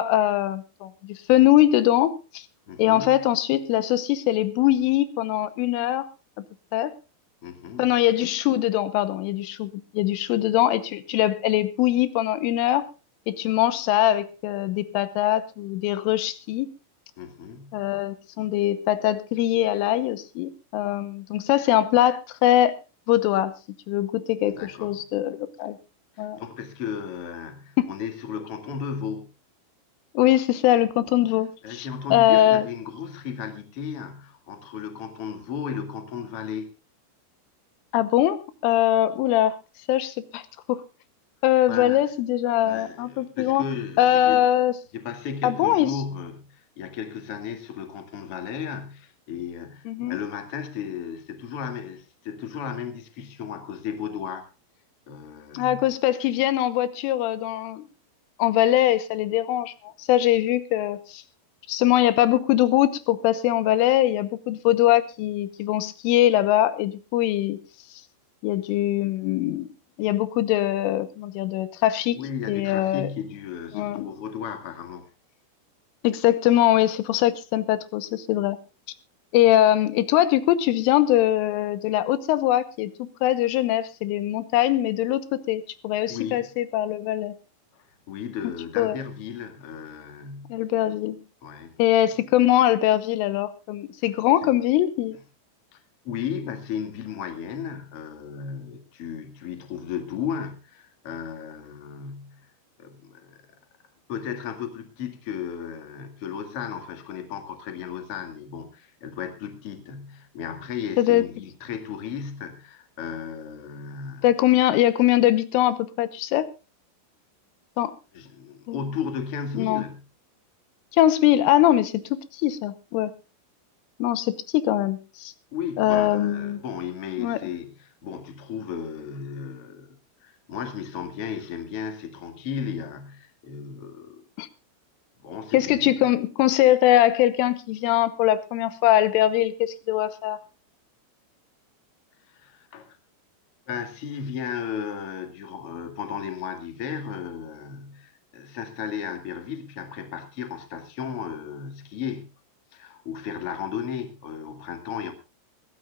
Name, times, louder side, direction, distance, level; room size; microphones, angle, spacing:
voice 1, 0.0-2.5 2.8-6.1 6.7-6.9 7.8-12.9 13.3-16.7 17.7-22.8 23.1-23.6 23.9-25.8 26.2-26.4 30.2-32.7 37.9-39.6 39.9-40.4 40.7-40.8 41.4-43.6 44.0-44.7 45.4-45.9 49.9-50.2 55.6-57.9 58.4-61.2 61.7-67.6 68.4-69.7 70.0-72.2 72.5-73.1 73.7-74.1 76.0-78.6 79.3-87.4 88.8-89.0 90.5-91.2 91.8-95.2 111.0-111.3 114.2-116.5 117.8-117.9 118.7-118.8 119.6-119.8 120.9-123.2 124.0-125.3 125.8-126.6 127.2-127.4 134.4-134.5 135.5-140.4, left 13 dB, 85° left, 3.5 m, -22 dB
voice 2, 2.7-3.2 7.4-7.9 17.2-17.8 24.4-25.0 26.2-29.3 31.6-36.7 41.7-42.0 42.6-44.4 44.9-54.5 55.1-55.8 72.1-75.1 86.1-86.5 87.7-90.6 91.4-91.7 94.4-94.5 95.7-95.8 96.0-102.5 102.8-103.4 104.1-114.3 118.1-120.0 125.5-134.2 135.2-136.1 142.3-143.0 143.7-152.3 152.7-155.1, left 7 dB, 45° left, 1.9 m, -35 dB
21.5 x 16.0 x 2.4 m
omnidirectional pair, 5.7 m